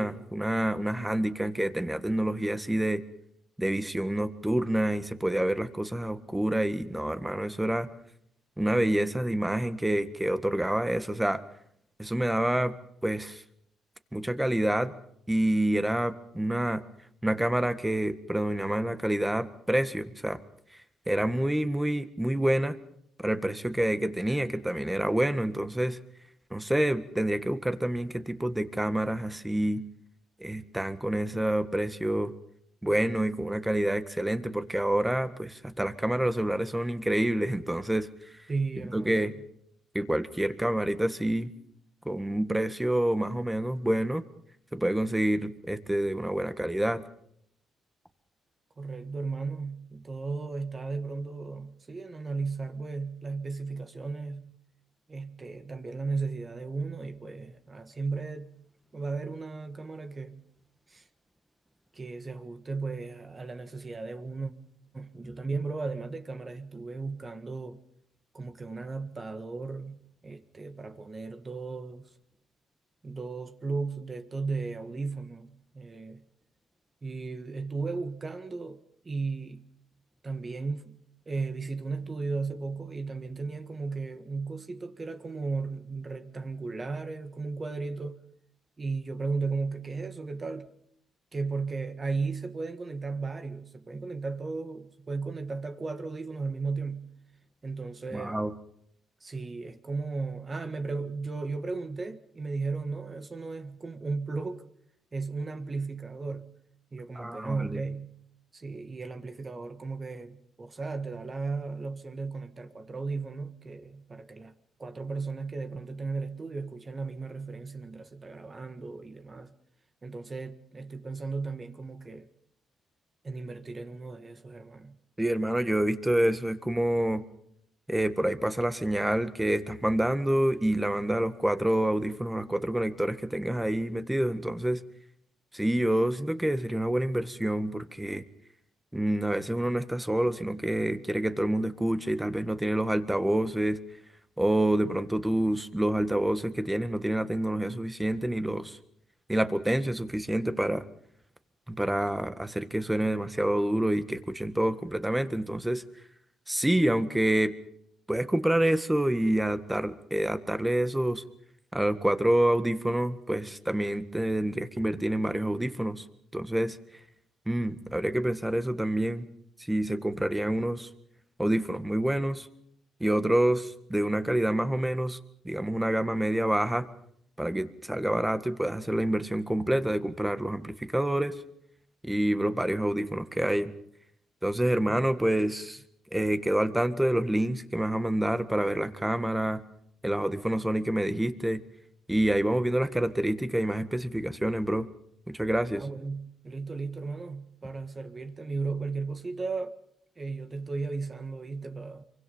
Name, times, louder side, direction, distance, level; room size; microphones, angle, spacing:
voice 1, 0.0-3.0 3.6-7.9 8.6-11.4 12.0-12.7 13.0-13.4 14.1-14.9 15.3-16.8 17.2-20.4 21.1-22.8 23.2-26.0 26.5-29.8 30.4-32.3 32.8-38.4 38.9-39.3 39.9-41.5 42.0-44.2 44.7-47.0 65.2-65.3 98.1-98.5 107.1-107.8 125.2-127.2 127.9-134.8 135.5-138.2 138.9-143.8 144.4-148.8 149.3-150.8 151.7-155.8 156.5-157.5 158.1-161.2 161.7-166.0 166.3-166.8 167.5-169.3 169.7-170.9 171.4-172.5 173.0-175.2 175.4-176.9 177.4-181.4 182.0-183.7 184.4-185.8 186.1-189.6 190.0-191.6 192.1-194.9 195.3-195.8, right 1 dB, 10° right, 1.7 m, -27 dB
voice 2, 38.5-39.3 48.8-54.5 55.1-58.5 58.9-60.4 60.9-61.1 61.9-64.5 64.9-67.8 68.3-72.1 73.0-76.2 77.0-79.6 80.2-81.0 81.3-88.2 88.8-90.7 91.3-97.1 97.6-98.5 99.2-104.6 105.1-106.5 106.9-108.1 108.5-114.5 114.8-119.5 120.0-122.3 123.2-125.0 195.7-199.8 200.2-202.0, right 4 dB, 30° right, 1.7 m, -35 dB
26.0 x 24.0 x 5.6 m
cardioid pair, 90°, 0 cm